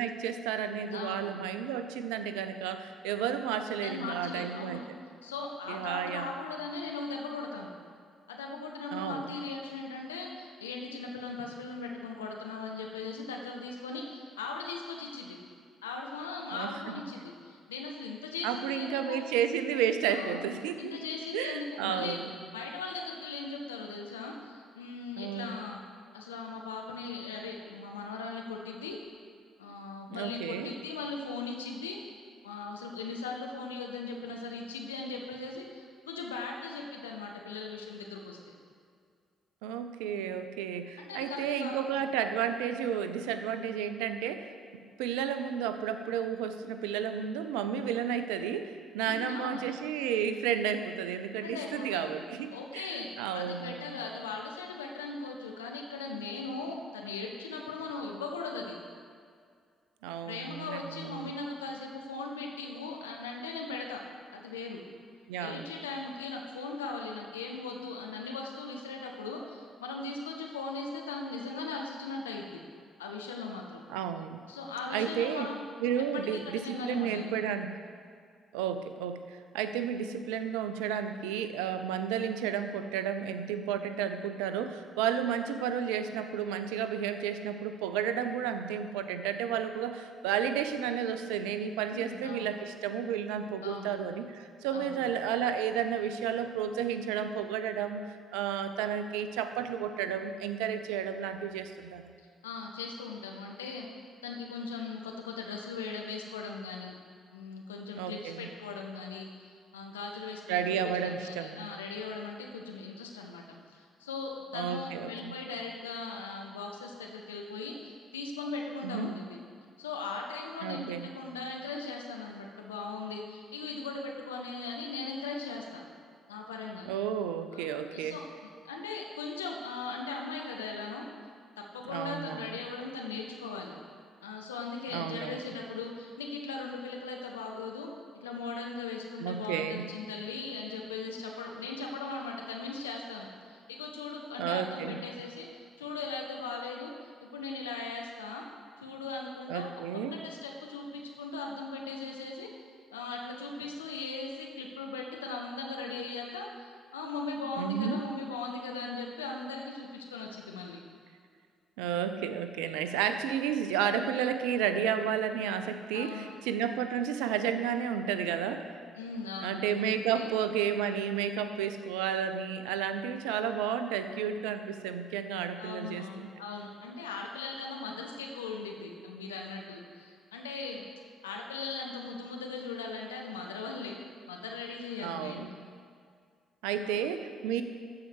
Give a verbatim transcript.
ఇచ్చేస్తారనేది వాళ్ళ మైండ్‌లో వచ్చిందంటే గనక ఎవరు అసలు మార్చలేరింక ఆ టైంలో మార్చలేకపోతున్నాం. అయితే. సో, ఆ యాహ్! Thought yeah! రాకూడదని నేనొక దెబ్బ కొడతాను. ఆ దెబ్బ కొట్టినప్పుడు అవును. భర్తీ రియాక్షన్ ఏంటంటే, "ఏంటి చిన్న పిల్లని, పసిపిల్లని పెట్టుకొని కొడుతున్నావు" అని జెప్పేసేసి దగ్గరకు తీసుకొని ఆవిడ తీసుకొచ్చి ఇచ్చిద్ది. ఆవిడ ఫోను ఆవిడ ఫోనిచ్చిద్ది. నేనసలు ఇంత చేసింది అప్పుడింకా ఎందుకు? మీరు చేసింది వేస్ట్ ఆ! అయిపోతది. ఇంత చేసింది ఎందుకు? మళ్ళీ అవును. బయట వాళ్ళ దగ్గరికెళ్ళి ఏం చెప్తారో తెలుసా? హ్మ్. ఇట్లా హ్మ్. అసల మా పాపని అదే మా మనవరాల్ని కొట్టిద్ది. ఆహ్, మళ్ళీ ఓకే. కొట్టిద్ది, మళ్ళీ ఫోనిచ్చిద్ది. ఆహ్, అసలు ఎన్ని సార్లు ఫోన్ ఇయ్యొద్దని చెప్పినా సరే ఇచ్చిద్ది అని చెప్పేసేసి కొంచెం బ్యాడ్‌గా చెప్పిద్దనమాట పిల్లల విషయం దగ్గరకొస్తే. ఓకే. ఓకే. అంటే అది అయితే కరెక్ట్ కాదు. ఇంకొకటి అడ్వాంటేజు, డిసడ్వాంటేజ్ ఏంటంటే, పిల్లల ముందు అప్పుడప్పుడే ఊహొస్తున్న పిల్లల ముందు మమ్మీ విలన్ అయితది. హ్మ్. నాయనమ్మ ఆ! వచ్చేసి ఫ్రెండ్ అయిపోతది. ఎందుకంటే ఫ్రెండ్ ఇస్తుంది అయిపోతది. కాబట్టి. ఓకే. అది అవును. బెటర్. అది వాళ్ళ సైడ్ బెటర్ అనుకోవచ్చు. కానీ ఇక్కడ నేను తను ఏడ్చినప్పుడు మనం ఇవ్వకూడదది. అవును. ప్రేమగా నిజంగా. వచ్చి అవును. మమ్మీ నాకు కాసేపు ఫోన్ పెట్టివ్వు అనంటే నేను పెడతా. అది వేరు. యాహ్! ఏడ్చే టైంకి నాకు ఫోన్ కావాలి, నాకేం వద్దు అని అన్ని వస్తువులు ఇసిరేటప్పుడు మనం తీసుకొచ్చి ఫోన్ ఇస్తే తనకు నిజంగానే అలసిచ్చినట్టయిద్ది. ఆ విషయంలో మాత్రం. అవును. సో, ఆ అయితే విషయంలో మనం మీరు డి ఎప్పటికి కఠినంగానే డిసిప్లిన్ ఉండాలి. నేర్పడానికి ఓకే. ఓకే. అయితే మీరు డిసిప్లిన్‌గా ఉంచడానికి ఆహ్, మందలించడం, కొట్టడం ఎంత ఇంపార్టెంట్ అనుకుంటారో, వాళ్ళు మంచి పనులు చేసినప్పుడు, మంచిగా బిహేవ్ చేసినప్పుడు పొగడడం కూడా అంతే ఇంపార్టెంట్. అంటే వాళ్ళకొక వాలిడేషన్ అనేదొస్తది. నేను ఈ పని చేస్తే అవును. వీళ్ళకిష్టము, వీళ్ళు నన్ను అవును. పొగుడుతారు అని. సో, మీరు అవును. అలా అలా ఏదన్నా విషయాల్లో ప్రోత్సహించడం, పొగడడం, ఆహ్, తనకి చప్పట్లు కొట్టడం, ఎంకరేజ్ చేయడం లాంటివి చేస్తుంటారా? ఆ! చేస్తూ ఉంటాను. అంటే తనకి కొంచెం కొత్త కొత్త డ్రెస్సులు వేయడం వేసుకోవడం గానీ, హ్మ్. కొంచెం ఓకే. క్లిప్స్ పెట్టుకోవడం గానీ, ఆహ్, గాజులు వేసుకోవడం రెడీ అవ్వడం చూపించడం గానీ ఇష్టం. ఆ! రెడీ అవ్వడం అంటే కొంచెం ఇంట్రెస్ట్ అన్నమాట. సో, తను ఓకే. ఓకే. వెళ్ళిపోయి డైరెక్ట్‌గా ఆహ్, బాక్సెస్ దగ్గరికెళ్ళిపోయి తీసుకొని పెట్టుకుంటా హుహు. ఉండిద్ది. సో, ఆ టైంలో నేను ఓకే. తిట్టకుండా ఎంకరేజ్ చేస్తానన్నమాట. బావుంది. ఇగో ఇది కూడా పెట్టుకో అని అని నేను ఎంకరేజ్ చేస్తా. నా పరంగా. ఓహ్! ఓకే. ఆహ్, ఓకే. సో, హ్మ్. అంటే కొంచెం ఆహ్, అంటే అమ్మాయి కదా! ఎలానో తప్పకుండా తను అవునవును. రెడీ అవ్వడం తను నేర్చుకోవాలి. ఆహ్, సో, అందుకే అవునవును. జడేసేటప్పుడు "నీకిట్లా రెండు పిలకలైతే బాగోదు. ఇట్లా మోడర్న్‌గా వేసుకుంటే ఓకే. బావుంటది చిన్నతల్లి" అని చెప్పేసేసి చెప్పడం. నేను చెప్పడం అన్నమాట. కన్విన్స్ చేస్తాను. "ఇగో చూడు" అంటే అద్దం ఓకే. పెట్టేసేసి "చూడు ఇలా అయితే బాలేదు. ఇప్పుడు నేనిలా ఏస్తా. చూడు" అనుకుంటూ ఓకే. ఒక్కొక్కటి స్టెప్ చూపించుకుంటూ అద్దం పెట్టేసేసేసి ఆహ్, అట్లా చూపిస్తూ ఏసి క్లిప్పులు పెట్టి తను అందంగా రెడీ అయ్యాక "ఆ! మమ్మీ బావుంది హుహు. కదా! మమ్మీ బావుంది కదా!" అని చెప్పి అందరికి చూపించుకొనొచ్చిద్ది మళ్ళీ. ఓకే. ఓకే. నైస్. యాక్చువల్లీ ఆడపిల్లలకి రెడీ అవ్వాలనే ఆసక్తి ఆ! చిన్నప్పటి నుంచి సహజంగానే ఉంటది గదా! హ్మ్. అవును. అంటే ఉంటుంది. మేకప్ గేమ్ అని, మేకప్ వేసుకోవాలని అలాంటివి చాలా బావుంటాయి. క్యూట్‌గా అనిపిస్తాయి. ముఖ్యంగా ఆడపిల్లలు అవును. అవును. చేస్తుంటే. అవును. అంటే ఆడపిల్లల కన్నా మదర్స్‌కే ఎక్కువ ఉండిద్ది మీరన్నట్టు. అంటే ఆడపిల్లల్ని అంత ముద్దు ముద్దుగా చూడాలంటే అది మదర్ వల్లే. మదర్ రెడీ చేయాలి అవును. మెయిన్. అయితే మీ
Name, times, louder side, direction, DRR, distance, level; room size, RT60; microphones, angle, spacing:
voice 1, 0.0-4.8 5.7-6.3 8.9-9.4 16.5-17.0 18.4-20.9 21.3-22.3 25.2-25.5 30.1-30.7 39.6-44.5 45.0-54.0 60.0-61.3 65.3-65.6 73.9-74.4 74.9-75.5 75.8-77.8 78.5-102.0 108.0-108.5 110.5-111.7 114.5-115.4 118.8-119.1 120.6-121.1 126.9-128.2 131.8-132.5 134.9-135.4 139.2-139.8 144.4-145.0 149.5-150.2 157.6-158.0 161.8-168.8 169.4-176.3 185.0-185.5 186.6-187.6, right 8 dB, 70° right, 10 dB, 0.6 m, -32 dB
voice 2, 0.9-1.3 3.8-4.9 5.2-7.7 8.3-15.4 15.8-19.2 20.1-20.4 20.8-22.2 22.5-25.8 26.1-29.0 29.6-32.0 32.4-38.5 41.0-41.8 49.0-49.7 51.4-52.1 52.5-53.1 53.3-58.8 60.2-64.0 64.3-64.8 65.4-72.6 73.0-73.8 74.5-75.6 76.1-77.3 91.9-92.5 93.6-93.9 94.7-95.2 102.4-103.9 104.2-107.0 107.3-113.4 113.7-119.4 119.8-125.8 126.3-126.9 127.5-128.2 128.6-131.1 131.6-133.8 134.2-145.5 145.8-146.9 147.2-148.4 148.8-152.5 152.9-160.8 165.9-166.3 169.0-169.6 170.1-170.3 175.6-180.8 181.2-184.0 184.3-185.6 186.8-187.1, left 4 dB, 85° left, 2 dB, 0.9 m, -39 dB
13.5 x 4.8 x 7.7 m, 2.1 s
figure-of-eight pair, 40°, 0 cm